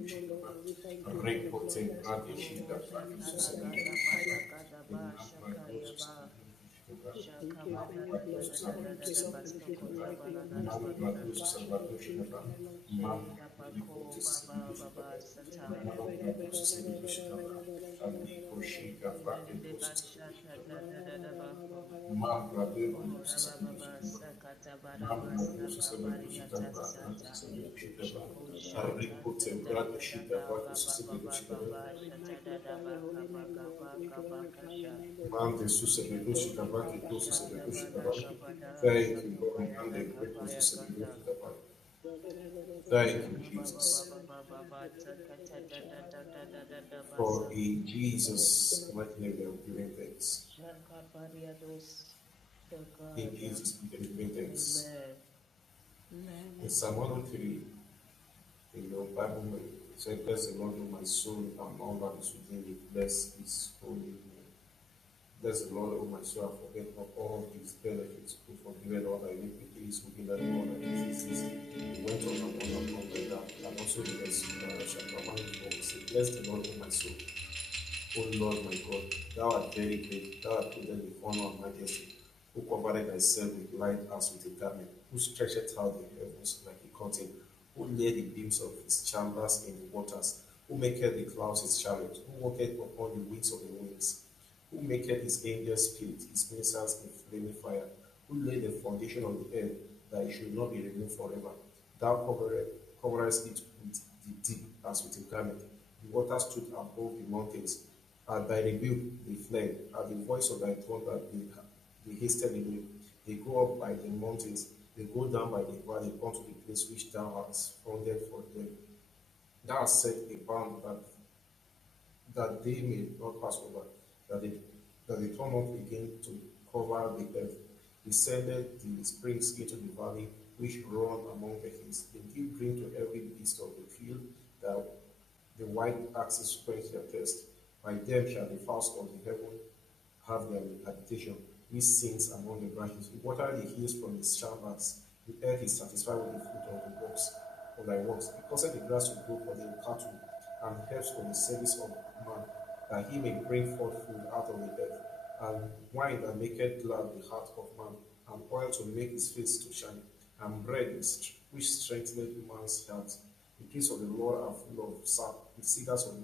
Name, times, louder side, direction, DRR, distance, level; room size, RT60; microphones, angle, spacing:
voice 1, 0.0-2.1 2.4-4.4 7.1-12.8 15.4-18.9 20.6-24.1 25.2-29.0 31.8-38.8 42.0-43.3 43.5-47.2 48.2-48.9 56.1-56.8, left 10 dB, 90° left, 11 dB, 0.4 m, -46 dB
voice 2, 1.1-4.4 4.9-6.1 6.9-7.2 7.7-7.9 8.1-8.7 9.1-9.2 10.0-10.1 10.5-12.4 12.9-13.2 13.7-14.8 15.1-15.2 15.7-17.4 18.0-19.9 20.5-20.6 22.1-23.7 24.0-24.2 24.9-27.2 27.4-28.3 28.7-31.7 35.3-38.2 38.8-41.6 42.9-44.0 47.2-50.4 53.2-54.8 56.6-57.7 58.0-58.4 58.7-64.5 65.4-77.2 78.1-82.1 82.5-87.3 87.7-94.2 94.7-97.9 98.3-99.8 100.1-101.6 102.0-105.6 106.0-107.8 108.3-111.6 112.0-112.9 113.2-114.7 115.0-118.7 119.6-121.0 122.3-123.9 124.3-124.6 125.1-127.5 128.0-130.3 130.6-134.2 134.6-134.9 135.6-137.4 137.8-139.6 140.2-141.4 141.7-144.9 145.3-147.3 147.8-150.2 150.6-152.5 152.9-155.0 155.4-158.0 158.3-160.0 160.4-163.2 163.6-166.2, left 5 dB, 45° left, 9 dB, 0.7 m, -37 dB
voice 3, 2.3-6.3 6.7-6.8 7.1-11.3 12.9-15.9 18.7-22.0 22.9-27.6 28.3-35.0 37.1-39.2 39.5-41.3 43.1-47.6 50.4-52.1 52.7-53.7 54.5-55.2, right 1 dB, 15° right, 9 dB, 0.7 m, -51 dB
sound 1, 70.4-77.5, left 2 dB, 5° left, 1.6 m, -41 dB
sound 2, 71.7-80.9 81.3-82.3, right 1 dB, 35° right, 1.5 m, -44 dB
sound 3, 146.1-155.7, right 3 dB, 50° right, 1.9 m, -47 dB
10.5 x 4.0 x 5.1 m, 0.76 s
cardioid pair, 120°, 0 cm